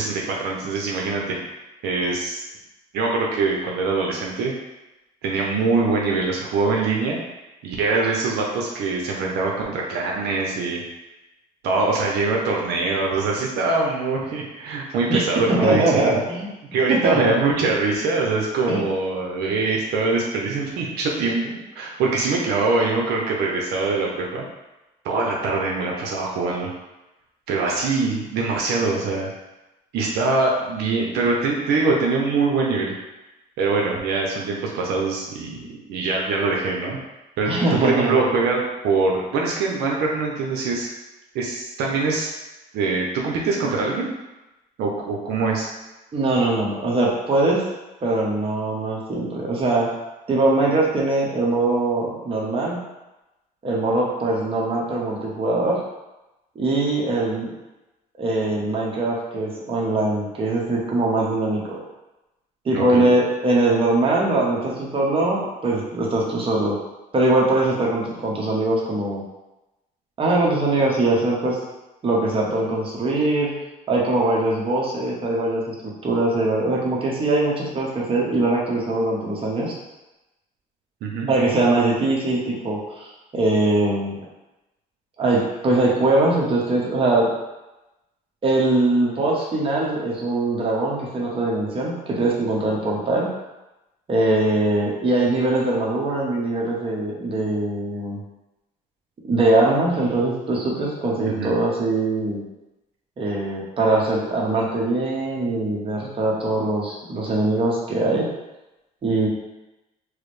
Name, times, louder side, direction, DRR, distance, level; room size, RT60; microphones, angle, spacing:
voice 1, 0.0-1.6 1.8-2.4 2.9-4.5 5.2-7.2 7.6-10.8 11.6-16.1 16.7-24.5 25.0-26.7 27.5-29.3 29.9-32.9 33.6-37.0 37.4-40.9 41.3-42.3 42.7-44.1 44.8-45.7 62.7-63.0 81.0-81.3 101.2-101.5, right 3 dB, 75° right, -1 dB, 0.6 m, -23 dB
voice 2, 15.5-16.5 16.9-17.4 18.7-18.8 37.4-38.2 46.1-47.7 48.0-49.9 50.3-52.8 53.6-55.8 56.5-57.5 58.2-61.8 62.6-66.8 67.1-69.2 70.2-71.6 72.0-73.5 73.9-79.7 81.3-84.2 85.2-87.3 88.4-93.3 94.1-98.2 99.3-102.4 103.2-108.3 109.0-109.3, right 2 dB, 35° right, -3 dB, 0.9 m, -22 dB
4.7 x 2.1 x 3.2 m, 1.0 s
cardioid pair, 110°, 17 cm